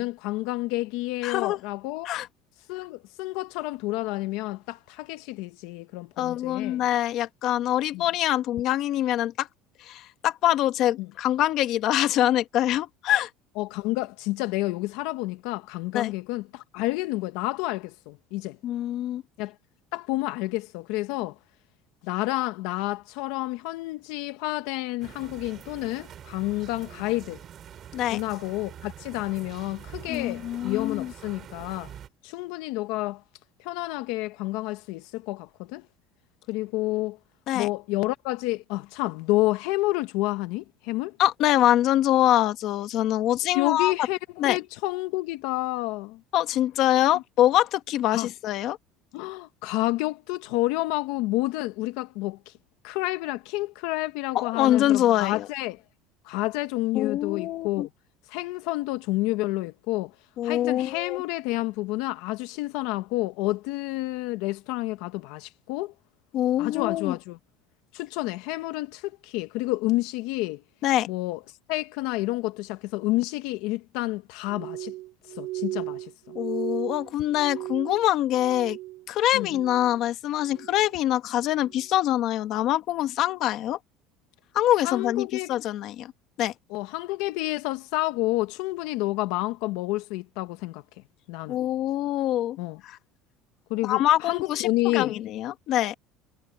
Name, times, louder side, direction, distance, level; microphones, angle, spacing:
voice 1, 0.0-2.1 2.7-6.8 7.9-8.0 11.0-11.1 13.6-18.6 19.4-19.5 19.9-21.4 22.0-27.4 28.1-31.9 32.2-33.2 33.6-35.8 36.5-37.2 37.5-41.2 43.5-46.2 48.1-48.3 49.1-52.5 52.8-55.8 56.2-57.9 58.3-60.2 60.4-65.9 66.6-67.4 67.9-70.6 71.1-74.9 75.3-76.4 79.3-79.5 84.8-85.5 86.7-90.8 91.3-91.6 92.6-92.8 93.7-95.1, left 19 dB, 65° left, 0.9 m, -29 dB
voice 2, 1.2-1.6 2.0-2.3 6.2-9.5 9.8-13.3 15.9-16.1 18.6-19.2 27.9-28.2 30.1-31.1 37.5-37.7 41.2-43.9 44.4-44.6 46.3-48.8 54.3-55.5 56.9-57.9 60.4-61.2 66.3-67.1 70.8-71.1 76.3-78.8 79.1-83.8 84.5-86.1 86.4-86.5 91.5-92.6 92.8-93.0 93.8-95.9, left 13 dB, 45° left, 1.1 m, -24 dB
sound 1, 25.0-32.1, right 9 dB, 30° right, 3.9 m, -45 dB
Glass, 74.5-79.1 79.3-80.0 80.4-80.9 81.5-81.8, right 18 dB, 50° right, 6.5 m, -36 dB
cardioid pair, 175°, 0 cm